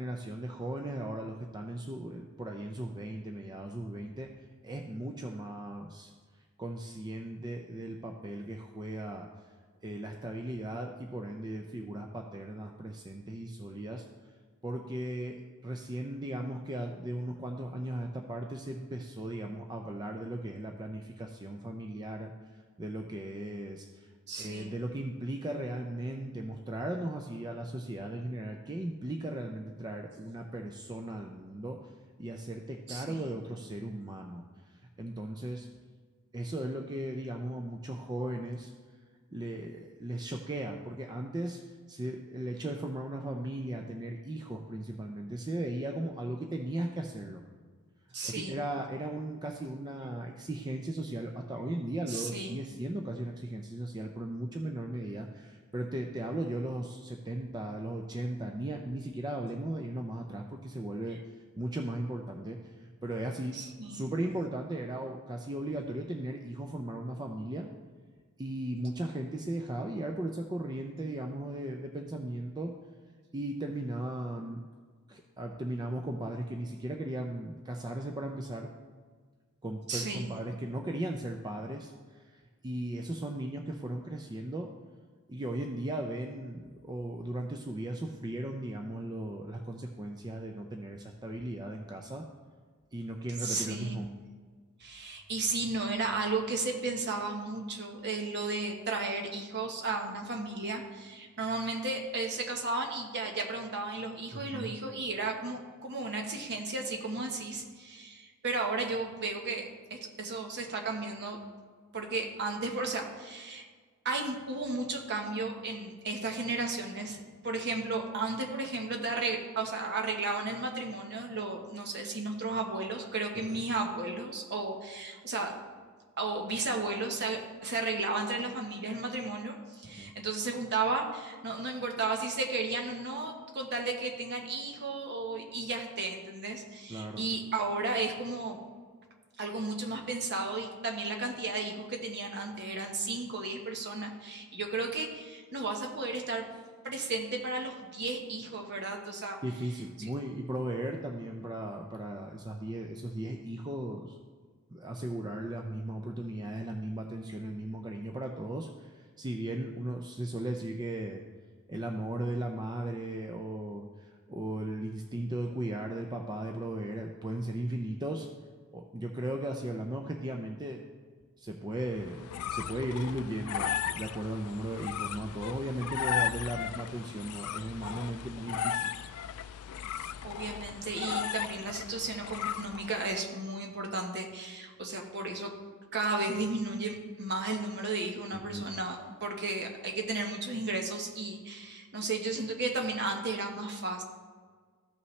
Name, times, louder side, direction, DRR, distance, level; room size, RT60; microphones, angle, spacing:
voice 1, 0.0-4.3 4.6-6.1 6.6-9.3 9.8-14.1 14.6-22.3 22.8-24.1 24.4-31.9 32.2-34.4 34.7-35.7 36.3-38.7 39.3-41.6 41.9-47.4 48.2-61.2 61.6-63.6 63.9-67.7 68.4-72.7 73.3-74.6 75.1-78.7 79.6-84.7 85.3-92.3 92.9-94.1 104.3-104.7 123.4-123.6 130.0-130.1 136.9-137.3 149.4-154.2 154.7-161.2 161.7-168.3 168.7-170.8 171.4-178.9 188.3-188.6, right 1 dB, 20° right, 3 dB, 0.5 m, -37 dB
voice 2, 24.3-24.7 32.9-33.3 48.1-48.6 52.1-52.6 63.5-64.0 79.9-80.3 93.4-94.0 94.8-111.4 111.9-113.6 114.0-125.5 126.2-138.6 139.4-146.5 146.8-149.4 150.0-150.1 180.2-185.5 185.9-194.0, right 3 dB, 50° right, 2 dB, 1.1 m, -34 dB
sound 1, 171.9-183.1, left 9 dB, 75° left, 0.3 m, -36 dB
14.0 x 5.6 x 3.2 m, 1.5 s
head